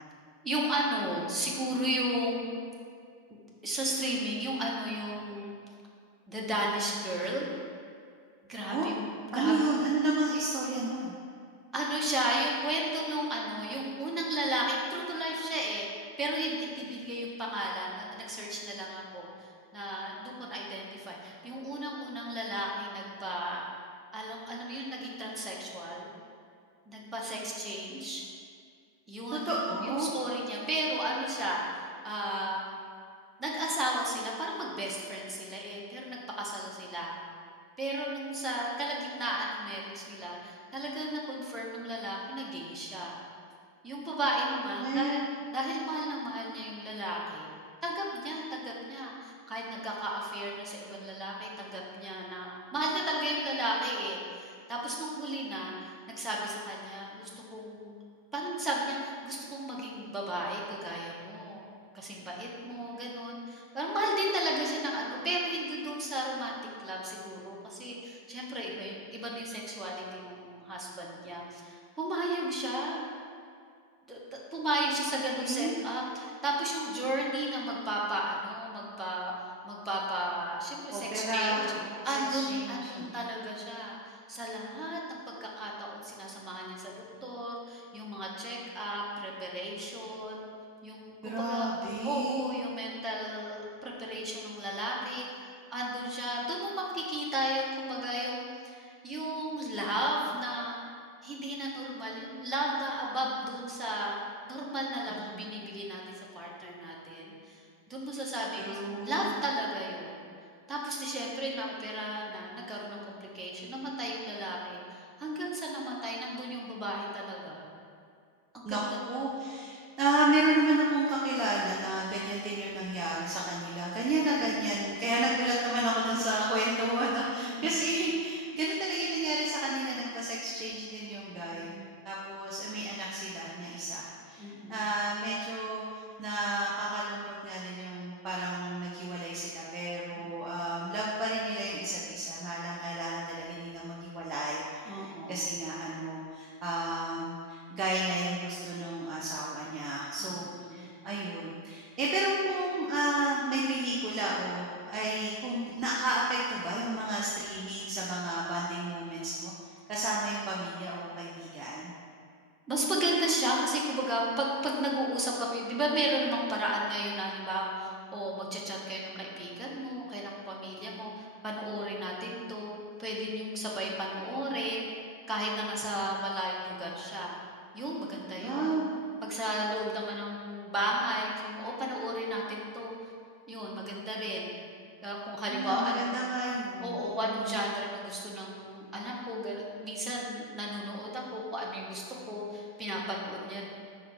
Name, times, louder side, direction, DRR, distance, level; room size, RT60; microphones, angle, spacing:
voice 1, 0.4-2.5 3.3-5.5 6.3-7.5 8.5-9.0 9.3-9.6 11.7-15.9 16.2-23.6 24.1-26.1 26.9-28.2 29.1-32.6 33.4-37.2 37.8-43.2 43.8-45.2 45.5-47.5 47.8-57.9 58.3-61.7 61.9-73.0 74.1-79.3 79.6-81.6 82.0-85.0 85.3-90.4 90.8-91.7 92.0-95.2 95.7-100.8 101.2-104.2 104.4-107.6 107.9-110.1 110.7-117.6 118.5-119.0 124.5-124.6 127.4-127.7 131.5-131.9 134.4-134.8 140.1-140.5 144.8-145.4 150.2-150.8 162.7-172.7 173.0-174.8 175.3-177.3 177.7-178.9 179.3-182.9 183.5-184.5 185.0-186.0 186.8-193.6, right 1 dB, 10° right, -5 dB, 1.2 m, -34 dB
voice 2, 9.3-11.1 29.3-30.1 44.8-45.2 75.4-75.7 80.9-83.2 91.2-92.5 105.3-105.4 108.6-109.4 118.7-118.8 119.1-131.7 132.0-159.5 159.9-161.9 178.4-179.0 185.5-187.6, right 2 dB, 30° right, -5 dB, 0.7 m, -32 dB
4.8 x 4.1 x 4.9 m, 2.2 s
figure-of-eight pair, 90°, 0 cm